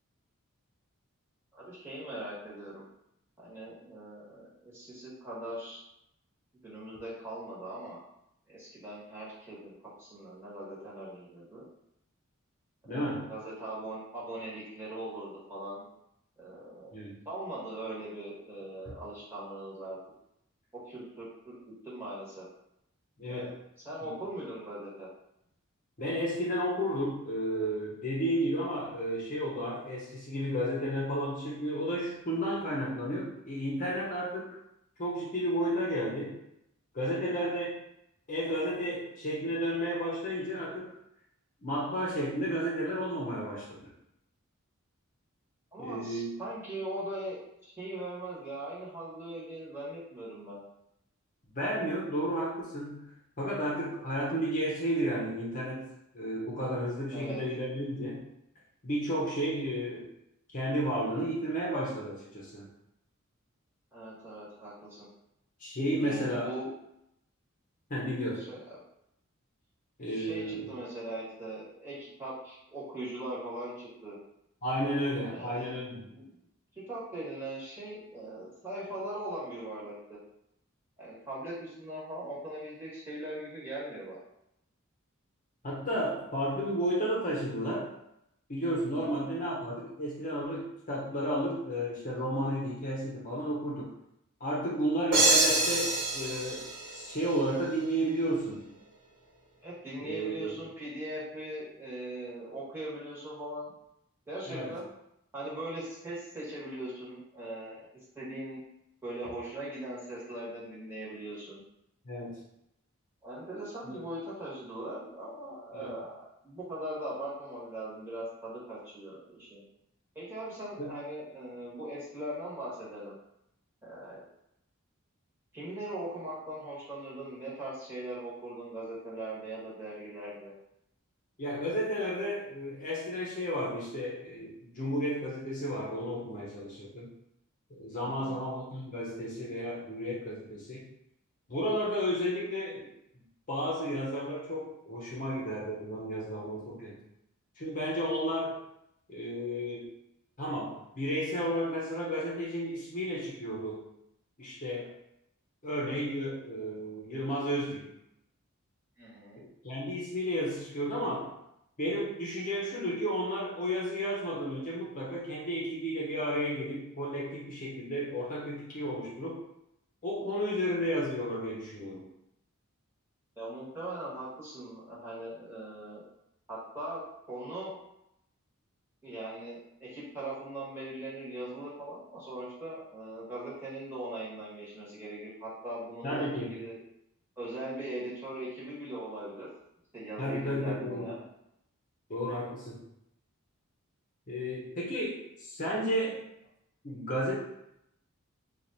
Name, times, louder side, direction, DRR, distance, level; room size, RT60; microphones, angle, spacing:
voice 1, 1.5-2.9 3.4-5.8 6.6-8.0 8.5-9.7 10.0-11.7 12.9-15.8 16.4-17.0 17.2-20.0 20.9-21.6 21.8-22.4 23.3-23.5 23.8-25.1 37.2-37.5 45.7-50.6 57.1-57.4 63.9-65.1 65.9-66.7 68.3-68.8 70.1-74.2 75.3-75.8 76.0-76.4 76.9-80.2 81.0-84.2 89.0-89.3 99.6-103.7 104.3-104.9 105.3-107.8 108.1-108.6 109.0-111.6 113.2-119.6 120.1-123.2 123.8-124.2 125.5-130.5 138.0-138.4 159.0-159.4 173.4-176.0 176.5-177.0 177.3-177.7 179.0-186.8 187.4-189.5 189.9-191.2, right 1 dB, 10° right, -9 dB, 1.3 m, -40 dB
voice 2, 12.8-13.3 16.9-17.2 23.2-23.5 24.0-24.1 26.0-34.5 35.0-36.4 36.9-37.8 38.3-40.9 41.6-43.7 45.8-46.3 51.5-53.1 53.4-55.9 56.1-58.2 58.8-60.1 60.5-62.6 65.6-66.5 67.9-68.5 70.0-70.7 74.6-76.1 85.6-87.9 88.5-93.9 94.4-98.7 100.0-100.6 104.5-104.7 112.0-112.3 113.9-114.0 115.7-115.9 120.8-120.9 131.4-137.1 137.8-140.8 141.5-142.9 143.5-146.9 147.6-148.6 149.1-149.8 150.4-153.8 154.4-154.9 155.6-157.9 159.4-161.3 161.8-169.4 170.0-172.0 186.0-186.5 190.2-191.1 192.1-192.8 194.3-196.2 196.8-197.3, equal, 40° left, -5 dB, 0.9 m, -32 dB
sound 1, 95.1-97.8, right 2 dB, 75° right, 1.1 m, -27 dB
3.2 x 2.5 x 4.1 m, 0.80 s
head